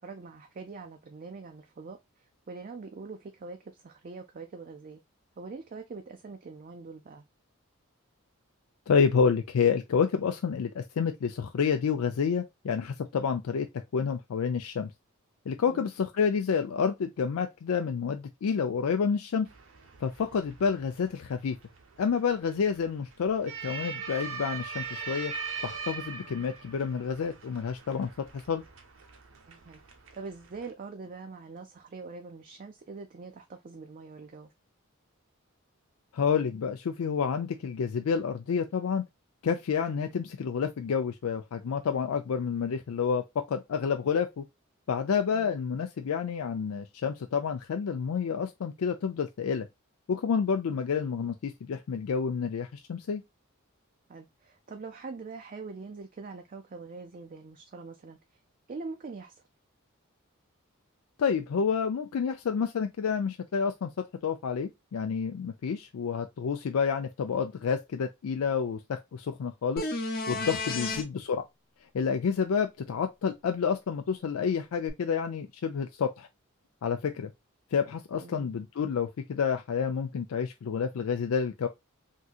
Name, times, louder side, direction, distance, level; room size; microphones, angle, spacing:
voice 1, 0.0-5.0 5.4-7.2 15.7-15.9 29.4-29.8 30.1-34.5 45.3-45.5 54.1-58.4 58.7-59.4 70.7-71.1 78.2-78.5, right 4 dB, 40° right, 0.4 m, -43 dB
voice 2, 8.9-13.7 13.9-14.9 15.5-19.5 20.0-21.6 22.0-25.3 25.6-28.1 28.5-28.6 36.1-39.0 39.4-44.4 44.9-49.7 50.1-53.2 61.2-63.9 64.2-69.9 70.3-71.4 71.9-76.3 76.8-77.3 77.7-81.7, left 6 dB, 85° left, 0.4 m, -29 dB
sound 1, 19.5-30.7, right 5 dB, 65° right, 0.8 m, -41 dB
Synth bleep, 69.8-71.0 74.9-75.0, left 2 dB, 45° left, 0.9 m, -32 dB
3.6 x 2.7 x 2.4 m
head